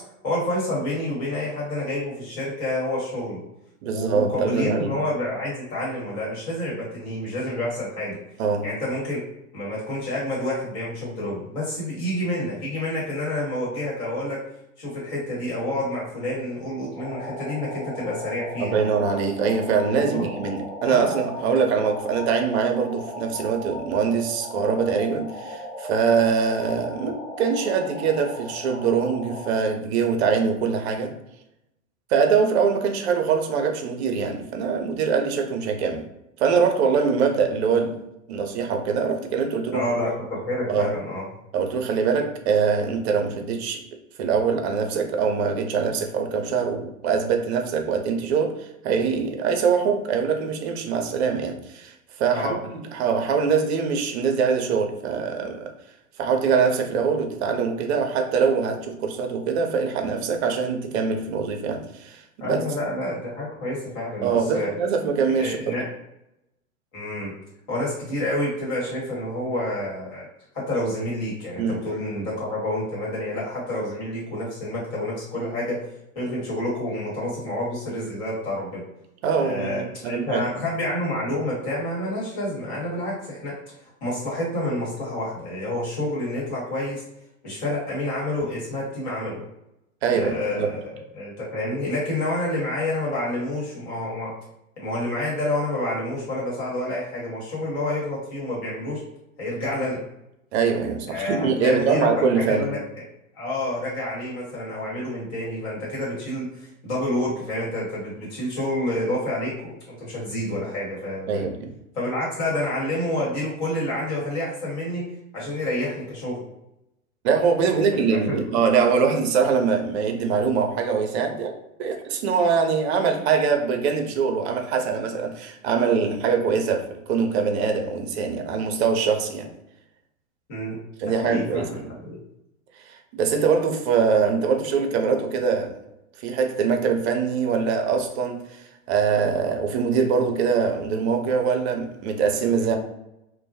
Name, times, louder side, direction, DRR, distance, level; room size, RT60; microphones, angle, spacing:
voice 1, 0.2-3.4 3.9-8.2 8.6-9.2 9.5-14.4 14.8-18.8 20.1-20.3 20.8-21.0 39.7-41.3 52.3-52.6 62.4-64.7 65.3-65.8 66.9-67.3 67.7-70.3 70.5-75.8 76.1-78.8 79.4-83.5 83.8-87.0 87.4-89.4 90.1-94.3 94.8-99.0 99.4-100.0 101.1-102.8 103.4-111.5 111.9-115.0 115.3-116.4 118.1-118.6 130.5-130.8 131.1-132.2, left 1 dB, 40° left, -6 dB, 1.2 m, -28 dB
voice 2, 3.8-4.9 8.4-8.7 18.6-31.1 32.1-36.0 36.4-38.0 38.3-39.8 40.7-40.9 41.5-43.8 44.2-51.9 52.2-55.7 56.2-62.6 64.2-65.8 71.6-71.8 79.2-80.5 90.0-90.7 100.5-102.7 111.3-111.7 117.2-129.5 131.0-131.9 132.9-135.7 136.2-138.6 138.9-142.8, right 6 dB, 50° right, 4 dB, 0.6 m, -23 dB
sound 1, 16.9-29.5, left 1 dB, 10° left, 0.3 m, -36 dB
2.2 x 2.1 x 2.6 m, 0.86 s
figure-of-eight pair, 95°, 41 cm